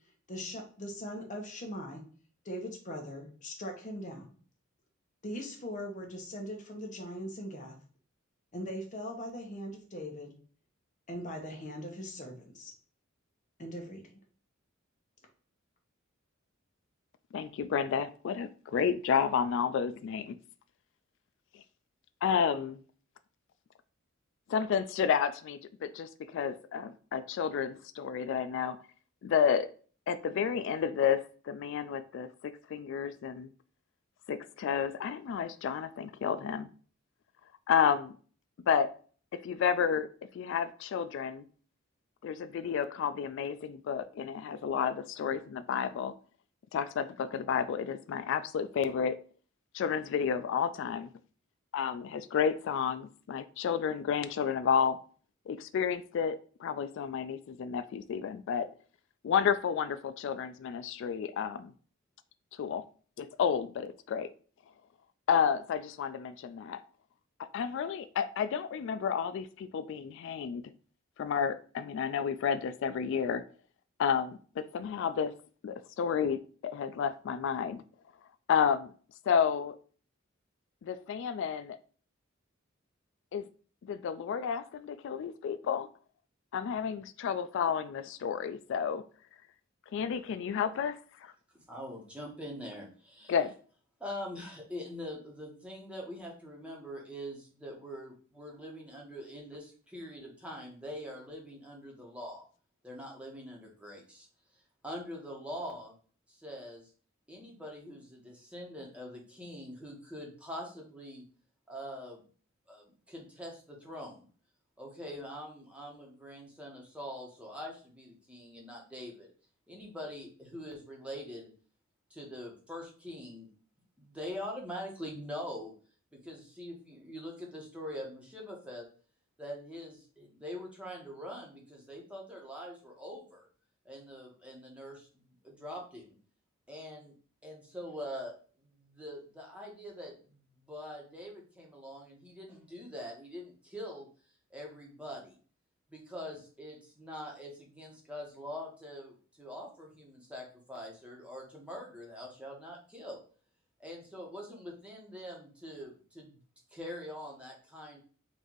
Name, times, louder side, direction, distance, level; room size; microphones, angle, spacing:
voice 1, 0.3-2.0 2.4-4.3 5.2-7.8 8.5-10.3 11.1-12.7 13.6-14.1, equal, 40° left, 0.9 m, -40 dB
voice 2, 17.3-20.4 22.2-22.8 24.5-28.8 29.2-29.7 30.1-33.5 34.3-36.7 37.7-38.2 38.7-38.9 39.4-40.1 40.3-41.4 42.2-46.1 46.7-49.2 49.7-51.1 51.7-55.0 55.5-58.7 59.2-61.7 62.6-62.8 63.2-64.3 65.3-66.8 67.5-70.6 71.2-73.4 74.0-75.3 75.6-77.8 78.5-78.9 79.3-79.8 80.8-81.8 83.3-83.4 83.8-85.9 86.5-89.0 89.9-91.3 93.3-93.5, left 7 dB, 65° left, 0.3 m, -31 dB
voice 3, 91.7-93.3 94.0-102.4 102.8-104.3 104.8-105.9 106.3-106.9 107.3-111.2 111.7-112.2 112.7-114.2 114.8-119.3 119.7-121.5 122.1-123.5 124.0-125.7 126.1-128.9 129.4-133.5 133.8-136.0 136.7-137.1 137.4-138.3 138.6-144.1 144.5-145.4 145.9-153.2 153.8-156.4 156.7-158.0, equal, 5° right, 1.2 m, -44 dB
4.0 x 2.6 x 4.5 m
head